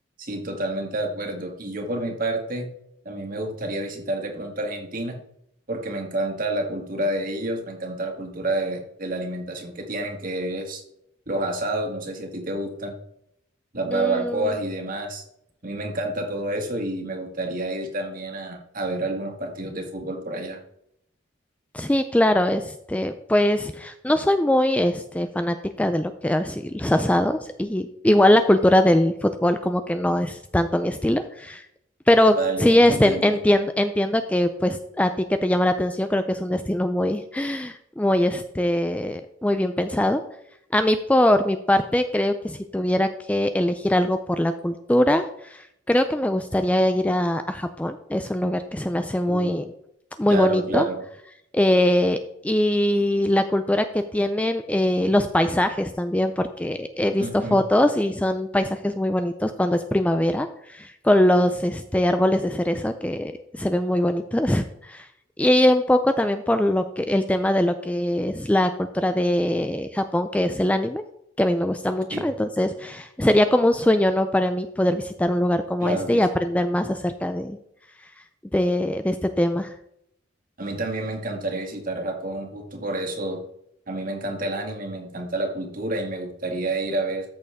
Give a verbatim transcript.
Sí, totalmente de acuerdo. Y yo por mi parte, también me gustaría visitar de pronto Argentina, porque me encanta la cultura de ellos, me encanta la cultura de, de la alimentación que tienen, que es los asados, no sé si a ti te gustan, las barbacoas y Mm, demás. A mí me encanta todo eso y me gustaría ir también a, a ver algunos partidos de fútbol por allá. sí, claro, este, pues no soy muy este, fanática de lo que así los asados y igual la cultura del fútbol como que no es tanto mi estilo. Pero Vale, sí, este, entiendo. entiendo, entiendo que pues a ti que te llama la atención, creo que es un destino muy, muy, este, muy bien pensado. A mí, por mi parte, creo que si tuviera que elegir algo por la cultura, creo que me gustaría ir a, a Japón. Es un lugar que se me hace Uh, muy, muy claro, bonito. claro. Eh, y la cultura que tienen, eh, los paisajes también, porque he visto Ujú. fotos y son paisajes muy bonitos cuando es primavera, con los este, árboles de cerezo que se ven muy bonitos. Y un poco también por lo que, el tema de lo que es la cultura de Japón, que es el anime, que a mí me gusta mucho. Sí, Entonces, sería como un sueño, ¿no? Para mí poder visitar un lugar como claro este y que sí. aprender más acerca de, de, de este tema. A mí también me encantaría visitar Japón, justo por eso a mí me encanta el anime, me encanta la cultura y me gustaría ir a ver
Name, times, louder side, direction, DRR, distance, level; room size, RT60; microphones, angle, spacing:
voice 1, 0.2-2.7 3.0-5.2 5.7-10.8 11.3-13.0 13.7-15.2 15.6-20.6 32.4-33.4 49.3-49.4 50.3-51.0 57.2-57.6 72.1-72.3 75.8-76.3 80.6-83.4 83.9-87.3, right 2 dB, 45° right, 3 dB, 2.0 m, -29 dB
voice 2, 13.9-14.5 21.7-31.7 32.1-40.2 40.7-49.6 50.2-50.9 51.5-52.2 52.4-65.1 65.4-71.0 71.4-77.6 78.5-79.7, left 1 dB, 5° left, 8 dB, 0.4 m, -22 dB
13.5 x 6.8 x 3.5 m, 0.75 s
head